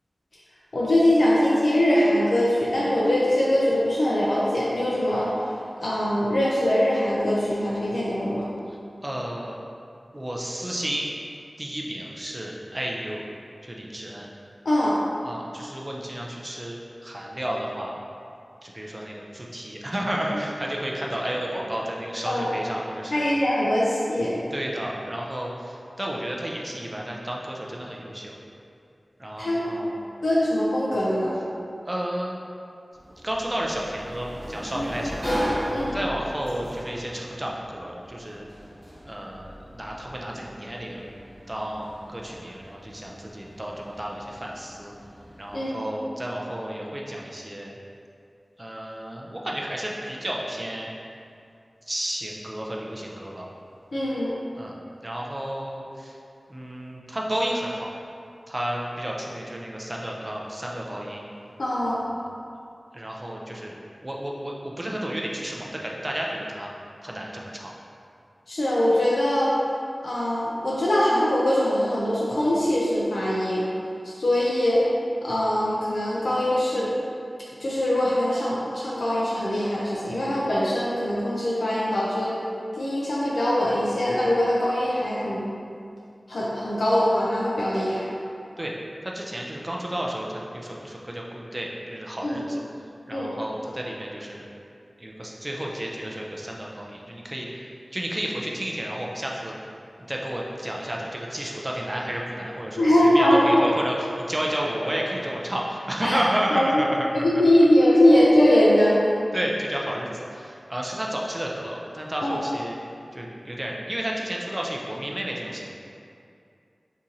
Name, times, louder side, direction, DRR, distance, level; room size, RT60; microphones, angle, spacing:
voice 1, 0.7-5.3 5.8-8.4 14.6-14.9 22.2-22.5 23.1-24.3 29.4-29.7 30.2-31.3 34.7-34.9 35.7-35.9 45.5-45.8 53.9-54.3 61.6-62.0 68.5-69.5 70.0-73.6 74.0-74.8 75.2-76.9 77.6-82.3 82.8-85.5 86.3-88.0 92.2-92.4 93.1-93.3 102.8-103.6 106.0-106.2 106.5-106.8 107.1-109.1 112.2-112.4, left 1 dB, 90° left, -7 dB, 0.5 m, -22 dB
voice 2, 8.7-9.6 10.1-11.1 11.6-13.2 13.6-14.3 15.2-18.0 18.6-23.2 24.5-28.3 29.2-30.2 31.9-32.4 33.2-35.3 35.9-38.4 39.0-41.0 41.5-44.9 45.4-47.8 48.6-50.9 51.8-53.5 54.6-54.7 55.0-56.2 56.5-57.9 58.5-61.2 61.9-62.0 62.9-63.7 64.0-66.7 67.0-67.7 88.6-88.7 89.0-92.6 93.1-94.5 95.0-99.5 100.1-107.3 109.3-112.8 113.1-115.7, right 1 dB, 25° right, -2 dB, 0.4 m, -32 dB
Sliding door, 32.9-45.6, equal, 10° right, 1.0 m, -36 dB
2.9 x 2.7 x 3.7 m, 2.4 s
wide cardioid pair, 60°, 0 cm